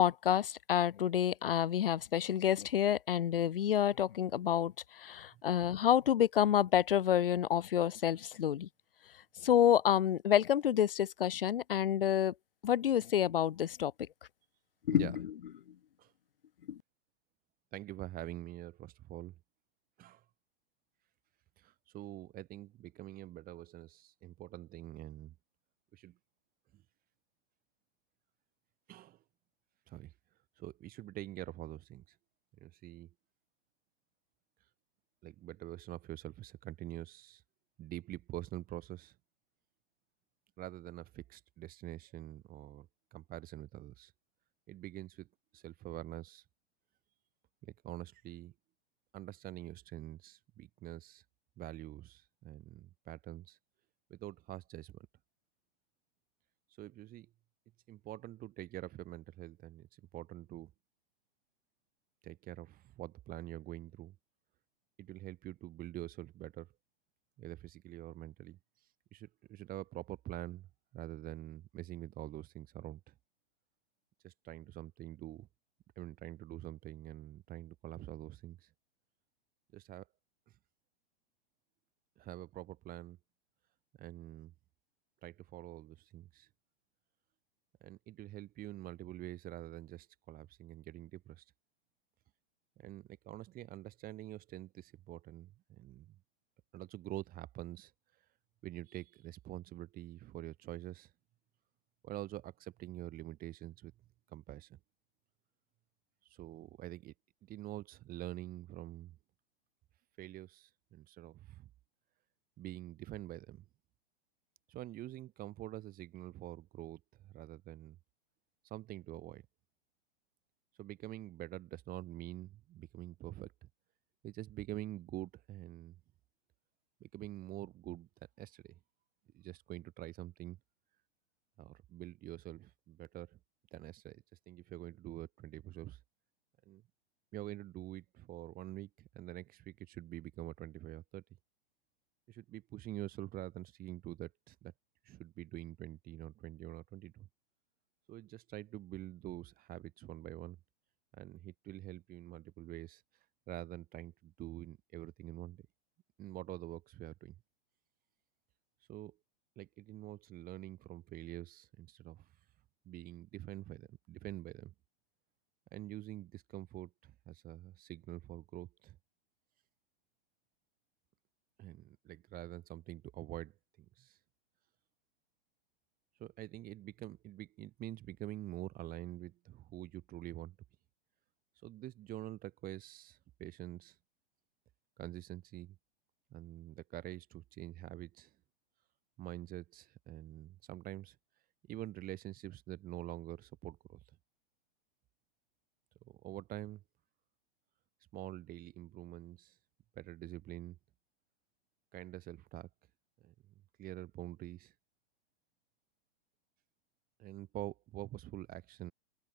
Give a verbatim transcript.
podcast. Uh, today uh, we have special guest here, and uh, we are talking about uh, how to become a better version of yourself slowly. So, um, welcome to this discussion. And uh, what do you say about this topic? Yeah, thank you for having me here, first of all. So, I think becoming a better version is important thing, and we should sorry. So, we should be taking care of all those things. You see, like better version of yourself is a continuous, deeply personal process rather than a fixed destination or comparison with others. It begins with self-awareness, like honestly understanding your strengths, weakness, values, and patterns without harsh judgment. So if you see, it's important to take care of your mental health, and it's important to take care of what the plan you're going through. It will help you to build yourself better, either physically or mentally. You should you should have a proper plan rather than messing with all those things around. Just trying to something do, I mean, trying to do something and trying to collapse all those things. Just have have a proper plan and try to follow all those things, and it will help you in multiple ways rather than just collapsing and getting depressed. And like honestly understanding your strength is important, and, and also growth happens when you take responsibility for your choices while also accepting your limitations with compassion. So I think it, it involves learning from failures instead of being defined by them. So and using comfort as a signal for growth rather than something to avoid. So becoming better does not mean becoming perfect. It's just becoming good and becoming more good than yesterday. You're just going to try something or build yourself better than yesterday. Just think if you're going to do a twenty push-ups and you're going to do it for one week, and the next week it should be become a twenty-five or thirty. You should be pushing yourself rather than sticking to that that you should be doing twenty, not twenty-one or twenty-two. So you just try to build those habits one by one, and it will help you in multiple ways rather than trying to do in everything in one day in what are the works we are doing. So like it involves learning from failures instead of being defined by them defined by them, and using discomfort as a signal for growth, and like rather than something to avoid things. So I think it become it be, it means becoming more aligned with who you truly want to be. So this journal requires patience, consistency, and the courage to change habits, mindsets, and sometimes even relationships that no longer support growth. So over time, small daily improvements, better discipline, kinder self-talk, and clearer boundaries, and pur- purposeful action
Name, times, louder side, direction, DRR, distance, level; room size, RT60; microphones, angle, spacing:
voice 1, 0.0-8.7 9.4-12.3 12.6-13.9 14.9-15.1 16.7-16.8, left 10 dB, 65° left, 2.2 m, -29 dB
voice 2, 17.7-19.4 20.0-20.2 21.6-25.4 25.9-26.2 26.7-26.8 28.9-29.2 29.9-30.1 30.6-32.2 32.6-33.1 35.2-37.4 37.8-39.2 40.6-44.1 44.7-45.3 45.5-46.4 47.6-48.5 49.1-51.2 51.6-53.6 54.1-55.1 56.8-57.3 57.9-60.7 62.2-64.2 65.0-66.7 67.4-68.6 69.1-70.7 70.9-73.1 74.2-75.5 76.0-78.7 79.7-80.1 82.2-83.2 84.0-84.5 85.2-86.5 87.8-91.4 92.8-96.2 96.7-97.9 98.6-101.1 102.0-103.9 104.3-104.8 106.3-107.1 107.4-109.2 110.2-111.7 112.6-113.7 114.7-118.0 118.7-119.4 120.8-123.7 124.2-126.0 127.0-128.1 128.4-128.8 129.3-130.6 131.6-133.4 133.7-136.0 136.7-136.8 137.3-141.2 142.3-144.7 145.1-147.3 148.1-150.6 151.1-153.0 153.5-155.6 156.2-157.3 158.9-159.2 159.6-162.3 162.9-164.7 165.7-169.0 171.6-173.5 174.0-174.2 176.2-180.6 181.6-184.0 185.0-185.8 186.3-188.3 189.2-191.2 191.7-194.0 196.0-196.8 198.1-199.6 200.0-200.8 201.9-202.7 203.2-203.3 203.8-204.7 207.2-208.9, right 14 dB, 30° right, 3.5 m, -46 dB
open air
figure-of-eight pair, 105°, 30 cm